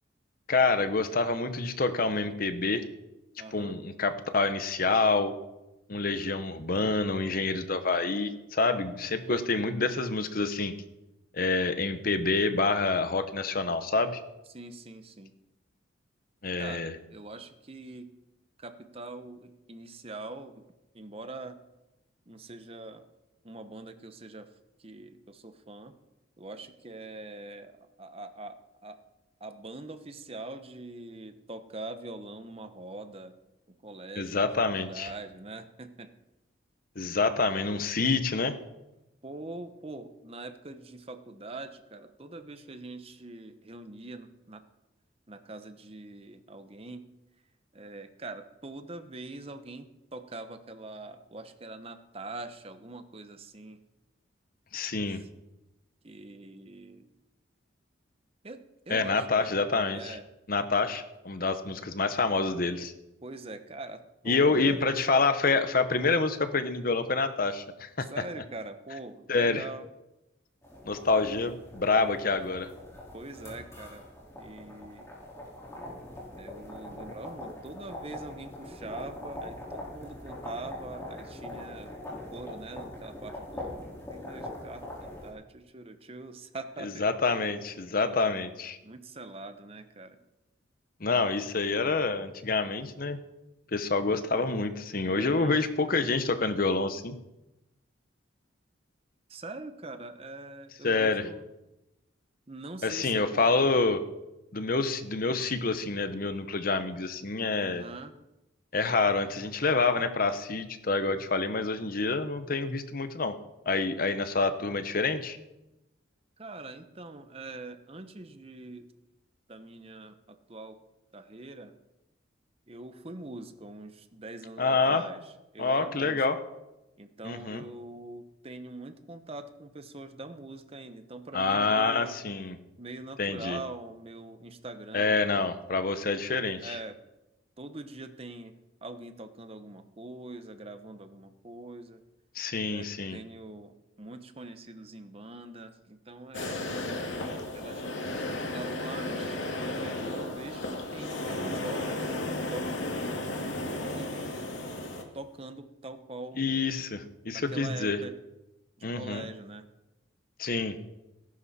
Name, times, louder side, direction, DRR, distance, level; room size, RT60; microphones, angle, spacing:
voice 1, 0.5-2.8 3.5-5.3 5.9-10.7 11.3-14.2 16.4-16.9 34.2-35.1 37.0-38.6 54.7-55.2 58.9-60.2 60.5-62.9 64.3-68.1 69.3-69.6 70.8-72.7 86.8-88.8 91.0-93.2 93.7-97.2 100.8-101.3 102.8-104.0 104.5-107.8 108.7-113.3 113.7-115.4 124.6-125.0 125.6-126.4 127.2-127.6 131.3-132.6 133.2-133.6 134.9-136.7 142.3-143.2 156.4-158.0 158.8-159.2 160.4-160.8, left 3 dB, 45° left, 10 dB, 1.0 m, -27 dB
voice 2, 3.4-3.8 9.3-9.6 14.5-15.3 16.6-18.1 18.6-20.7 20.9-21.6 22.3-23.1 23.4-24.5 24.8-25.9 26.4-28.6 28.8-29.0 29.4-33.3 33.8-36.1 39.2-44.6 45.3-47.0 47.7-53.8 56.0-57.1 58.4-59.7 59.9-60.2 61.7-61.8 63.2-64.8 68.0-69.9 72.2-72.3 73.1-74.0 74.4-75.1 76.4-87.1 88.1-88.4 88.8-90.2 95.1-95.6 99.3-101.4 102.5-103.4 107.6-108.1 116.4-118.9 119.5-120.8 121.1-121.7 122.7-126.2 127.0-132.2 132.8-135.1 136.6-137.0 137.6-138.5 138.8-142.0 142.7-146.6 147.5-152.2 152.5-152.9 153.7-154.4 155.1-156.4 157.3-158.1 158.8-159.7, right 2 dB, 30° right, 9 dB, 0.9 m, -43 dB
pot boiling, 70.6-85.3, left 1 dB, 15° left, 4.3 m, -42 dB
sound 1, 146.3-155.0, left 1 dB, 70° left, 2.3 m, -34 dB
18.5 x 11.0 x 4.3 m, 0.97 s
head